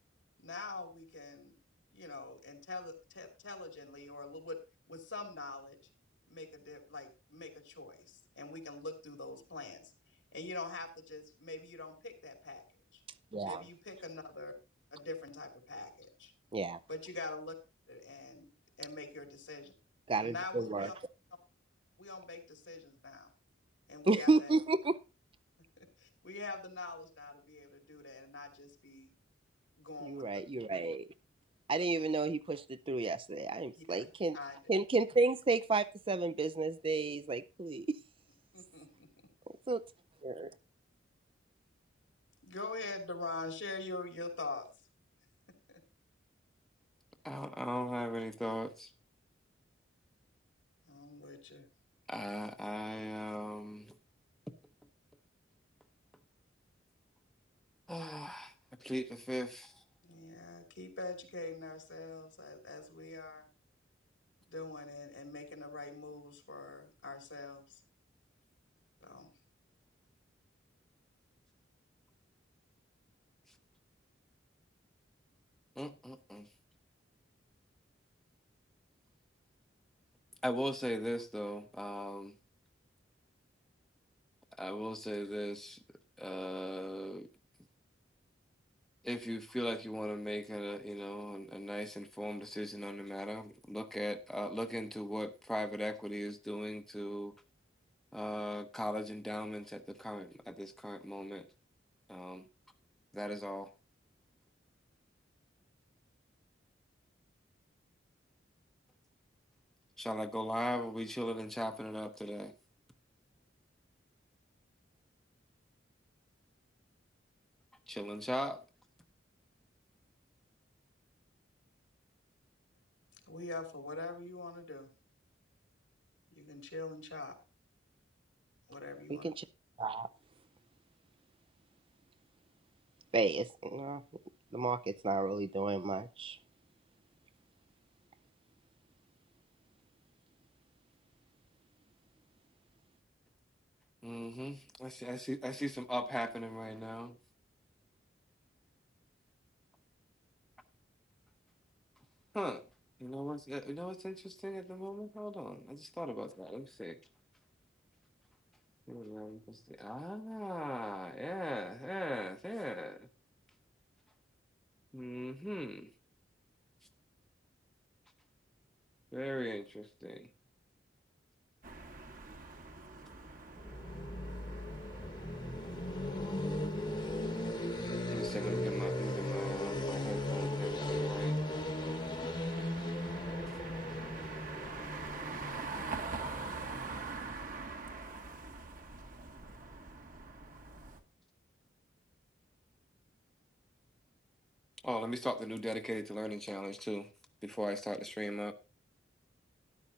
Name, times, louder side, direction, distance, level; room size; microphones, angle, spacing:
voice 1, 0.4-1.5 1.9-4.6 4.9-5.8 6.3-9.9 10.3-12.6 12.9-13.0 13.4-14.5 14.9-16.3 16.9-17.5 17.9-18.5 18.8-19.7 20.2-20.9 22.0-23.3 23.9-24.5 25.8-29.1 29.8-30.2 33.7-34.6 38.5-39.1 42.4-44.7 45.7-45.8 50.9-51.6 60.0-63.4 64.5-67.8 69.0-69.3 123.3-124.9 126.3-127.4 128.7-129.3, left 3 dB, 85° left, 2.7 m, -44 dB
voice 2, 13.3-13.6 16.5-16.8 20.1-20.9 24.1-25.0 30.0-31.1 31.7-34.4 34.7-38.0 39.5-39.8 40.2-40.5 129.1-129.5 129.8-130.1 133.1-134.0 134.5-136.4, right 3 dB, 30° right, 0.5 m, -32 dB
voice 3, 47.2-48.9 52.1-53.9 57.9-58.5 58.8-59.7 75.8-76.5 80.4-82.3 84.6-85.8 86.2-87.3 89.0-97.3 98.1-101.5 102.1-102.4 103.1-103.7 110.0-112.5 117.9-118.6 144.0-147.2 152.3-152.6 153.0-157.0 158.9-163.1 164.9-165.9 169.1-170.3 178.1-181.4 184.7-184.8 194.8-197.1 197.4-198.5, equal, ahead, 0.8 m, -39 dB
sound 1, 171.6-191.0, right 3 dB, 45° right, 1.4 m, -45 dB
sound 2, 173.6-187.5, left 1 dB, 25° left, 1.1 m, -38 dB
13.0 x 10.5 x 2.8 m
head